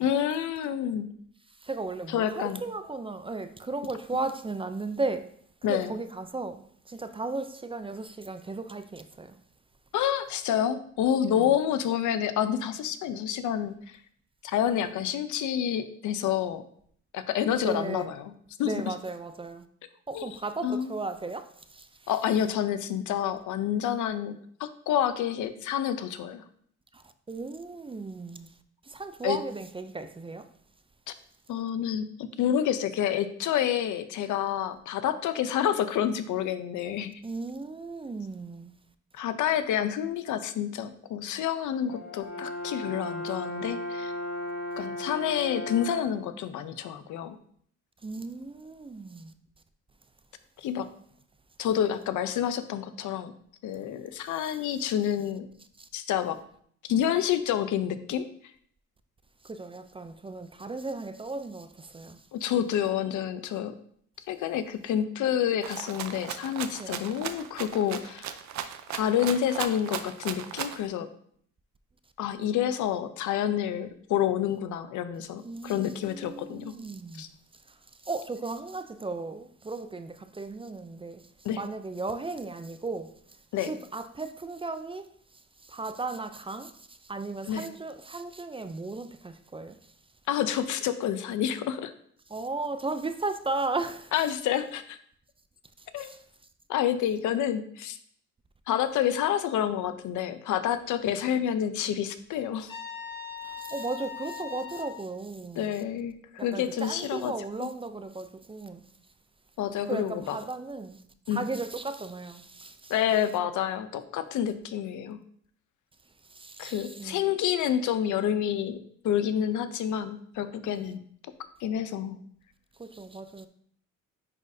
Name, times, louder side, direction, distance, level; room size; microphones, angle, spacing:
voice 1, 0.0-1.1 2.1-2.6 5.6-5.9 9.9-13.7 14.4-16.6 17.1-18.3 18.6-18.9 20.1-20.4 20.6-20.9 22.1-26.4 29.2-29.4 31.5-37.2 39.1-44.1 44.8-47.4 50.6-50.9 51.6-53.3 53.6-55.5 55.9-56.4 56.9-58.3 62.3-63.7 64.3-68.3 68.9-71.1 72.2-76.7 77.2-77.3 81.4-81.6 83.5-83.7 87.5-87.6 90.3-91.9 94.1-95.0 95.9-96.1 96.7-98.0 98.7-102.7 105.6-107.3 107.6-107.7 109.6-110.4 111.3-111.4 112.9-115.2 116.6-118.8 119.0-121.0 121.6-122.2, left 10 dB, 80° left, 0.6 m, -28 dB
voice 2, 1.6-5.3 5.7-9.4 11.3-11.5 17.6-18.1 18.6-19.7 20.1-22.1 26.9-28.5 28.8-30.5 37.2-38.7 48.0-49.3 55.8-55.9 59.4-62.3 66.8-66.9 75.4-77.3 77.5-77.8 78.0-81.3 81.6-85.1 85.6-89.9 92.3-94.1 95.8-96.2 103.4-105.8 106.4-108.8 109.9-112.9 116.2-117.3 120.6-121.0 122.8-123.5, right 3 dB, 20° right, 0.4 m, -36 dB
Brass instrument, 41.9-46.3, left 1 dB, 50° left, 2.6 m, -36 dB
Rattle (instrument), 65.6-70.9, right 9 dB, 65° right, 0.6 m, -37 dB
Trumpet, 102.7-105.0, left 7 dB, 15° left, 2.1 m, -39 dB
9.8 x 4.1 x 2.7 m
cardioid pair, 90°, 30 cm